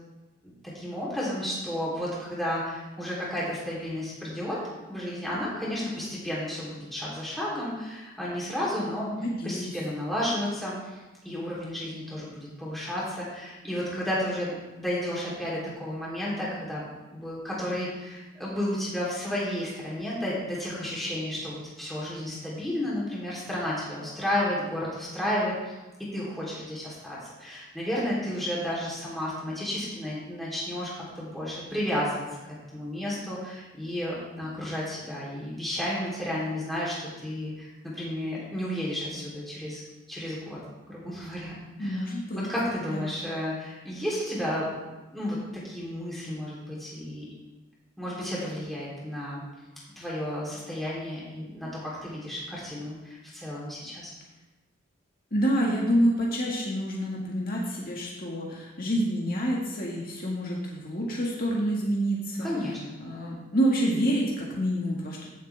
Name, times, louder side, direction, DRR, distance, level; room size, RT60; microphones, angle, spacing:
voice 1, 0.4-4.6 4.9-9.1 9.4-25.8 26.1-32.4 32.7-39.8 40.1-40.6 40.9-41.5 41.8-42.0 42.5-44.7 45.1-45.4 45.6-47.2 48.0-49.4 49.9-54.1 62.4-63.0, left 1 dB, ahead, -7 dB, 3.4 m, -32 dB
voice 2, 9.2-9.8 41.8-42.5 42.9-43.2 55.3-62.5 63.0-65.3, equal, 45° left, -3 dB, 1.9 m, -27 dB
16.5 x 7.3 x 3.5 m, 1.1 s
head